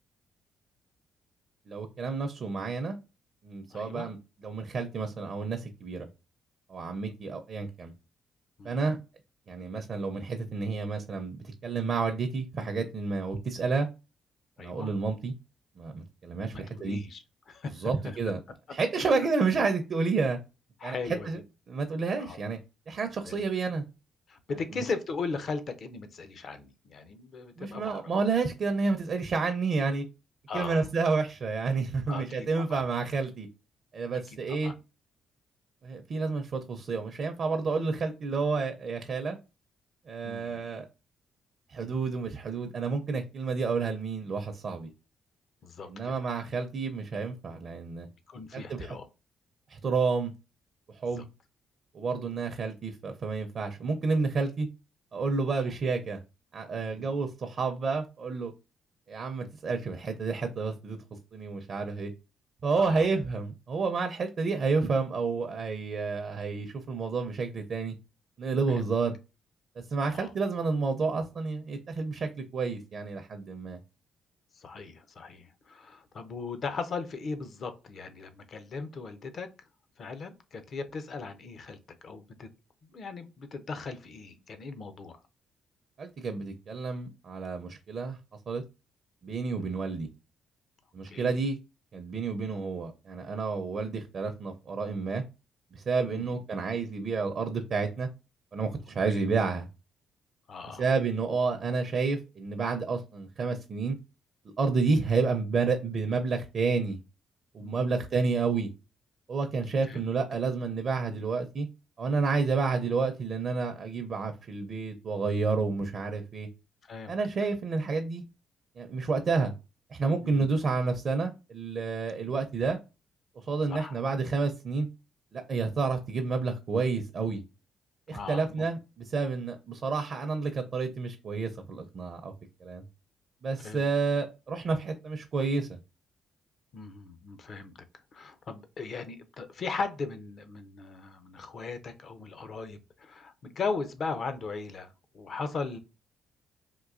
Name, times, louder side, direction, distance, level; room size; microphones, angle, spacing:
voice 1, 1.7-3.0 3.4-6.1 6.7-7.9 8.6-9.0 9.5-13.9 14.6-15.3 15.8-17.0 17.7-18.4 18.7-20.4 20.8-21.4 21.7-22.6 22.9-23.8 24.7-24.8 27.6-30.1 30.5-33.5 33.9-34.7 35.8-39.4 40.1-40.9 41.7-44.9 45.8-48.1 48.5-49.0 49.7-50.3 50.9-51.3 51.9-54.7 55.1-56.2 56.5-58.5 59.1-61.0 61.3-62.1 62.6-68.0 68.4-69.1 69.8-73.8 86.0-88.2 88.5-88.6 89.2-90.1 90.9-91.6 91.9-95.2 95.7-98.1 98.5-99.7 100.8-104.0 104.6-107.0 107.5-108.7 109.3-111.7 112.0-116.5 117.1-118.2 118.8-119.5 119.9-122.8 123.5-124.9 125.3-127.4 128.1-132.3 132.6-132.8 133.4-135.8, right 4 dB, 50° right, 0.5 m, -30 dB
voice 2, 3.7-4.1 8.6-8.9 14.6-14.9 16.5-17.2 17.5-18.2 19.0-19.2 20.8-21.3 22.2-22.4 23.3-23.4 24.3-28.0 30.5-30.8 32.1-32.8 34.5-34.7 40.2-40.7 45.6-46.1 48.3-49.0 51.2-51.3 57.0-57.1 62.7-63.1 68.7-68.8 70.1-70.3 74.6-79.5 80.0-82.5 82.9-85.2 89.5-89.7 91.1-91.3 96.0-96.4 99.1-99.3 100.5-100.9 107.6-107.9 109.9-110.0 116.9-117.2 120.2-120.5 123.7-124.0 128.1-128.7 133.6-133.9 136.7-137.7 138.1-145.8, left 4 dB, 55° left, 0.6 m, -38 dB
3.7 x 2.6 x 2.5 m
cardioid pair, 90°, 0 cm